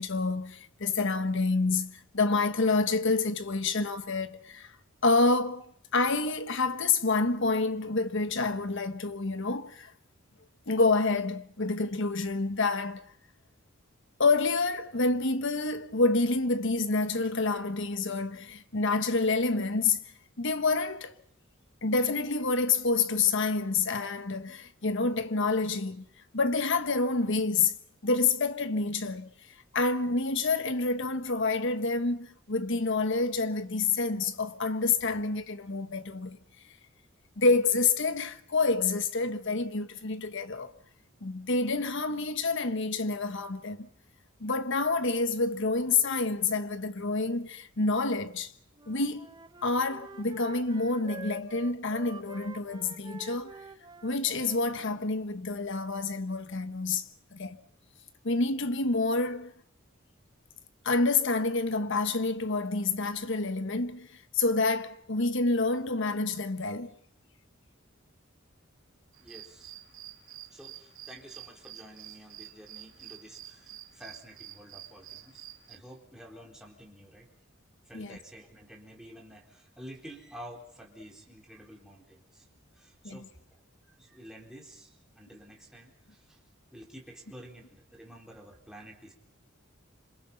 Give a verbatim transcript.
nature, the surroundings, the mythological situation of it. Uh, I have this one point with which I would like to, you know, go ahead with the conclusion that earlier, when people were dealing with these natural calamities or natural elements, they weren't definitely were exposed to science and you know technology, but they had their own ways. They respected nature, and nature in return provided them with the knowledge and with the sense of understanding it in a more better way. They existed, coexisted very beautifully together. They didn't harm nature, and nature never harmed them. But nowadays, with growing science and with the growing knowledge, we are becoming more neglectant and ignorant towards nature, which is what happening with the lavas and volcanoes. Okay, we need to be more understanding and compassionate toward these natural element so that we can learn to manage them well. Yes. So, thank you so much for joining me on this journey into this fascinating world of volcanoes. I hope we have learned something new, right? Felt the Yes, excitement and maybe even a, a little awe for these incredible mountains. So, yes. we'll end this. Until the next time, we'll keep exploring and remember our planet is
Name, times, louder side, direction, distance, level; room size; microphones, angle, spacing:
voice 1, 0.0-4.7 5.0-5.6 5.9-9.9 10.7-13.0 14.2-20.0 20.4-21.1 21.8-26.0 26.3-27.7 28.0-29.3 29.7-36.4 37.4-40.7 41.2-43.9 44.4-48.5 48.9-49.3 49.6-53.5 54.0-57.6 58.2-59.5 60.8-64.1 64.3-66.9 77.9-78.2 83.0-83.2, left 3 dB, 60° left, 1.3 m, -28 dB
Wind instrument woodwind instrument, 48.7-55.1, right 3 dB, 20° right, 1.0 m, -48 dB
sound 1, 69.1-75.8, right 12 dB, 70° right, 2.6 m, -48 dB
voice 2, 69.2-69.7 70.5-77.3 77.9-82.4 82.7-83.6 83.9-86.4 86.7-89.1, equal, 5° right, 4.1 m, -50 dB
27.0 x 26.0 x 5.7 m
head